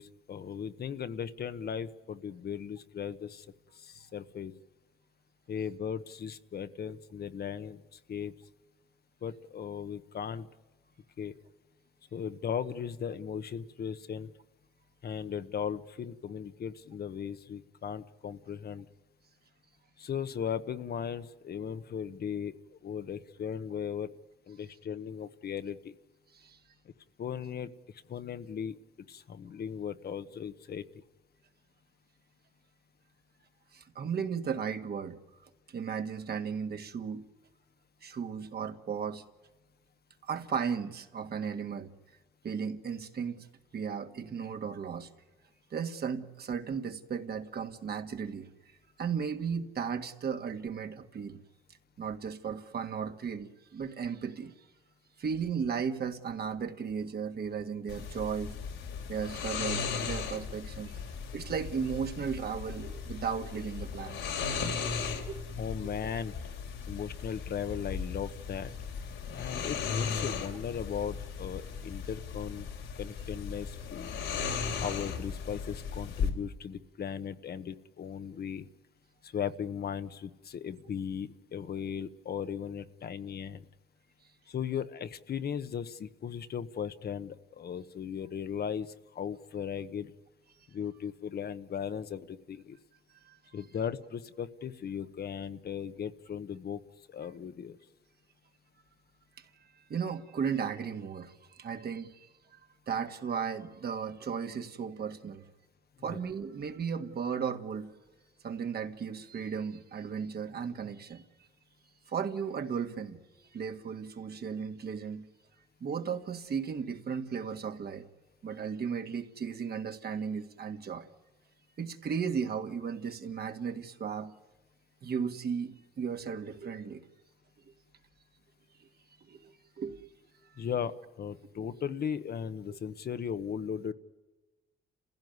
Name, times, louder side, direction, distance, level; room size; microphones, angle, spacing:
voice 1, 0.0-3.5 3.7-4.5 5.5-8.3 9.2-10.5 11.2-11.3 12.1-14.3 15.0-18.9 20.0-22.6 22.8-24.1 24.5-26.0 26.8-26.9 27.2-28.8 29.1-30.8 65.2-65.3 65.6-66.4 66.9-68.7 69.3-72.7 73.0-74.1 74.7-78.7 79.2-83.6 84.5-90.1 90.7-92.8 93.5-96.8 97.1-97.8 106.1-106.2 130.6-133.9, left 7 dB, 50° left, 1.1 m, -37 dB
voice 2, 33.7-35.2 35.7-37.3 38.0-39.2 40.2-41.9 42.4-43.5 43.7-45.1 45.7-48.5 49.0-51.4 52.0-54.7 55.2-58.6 59.1-61.0 61.3-64.4 65.2-65.5 93.3-93.4 99.4-99.5 99.9-102.3 102.9-105.4 106.0-107.9 108.4-111.3 112.1-113.2 113.5-115.3 115.8-118.1 118.4-121.1 121.8-124.3 125.0-127.1 129.3-130.0 132.7-132.8, right 6 dB, 50° right, 1.9 m, -35 dB
sound 1, 57.9-76.3, left 6 dB, 85° left, 3.5 m, -37 dB
30.0 x 16.0 x 9.5 m
cardioid pair, 90°, 20 cm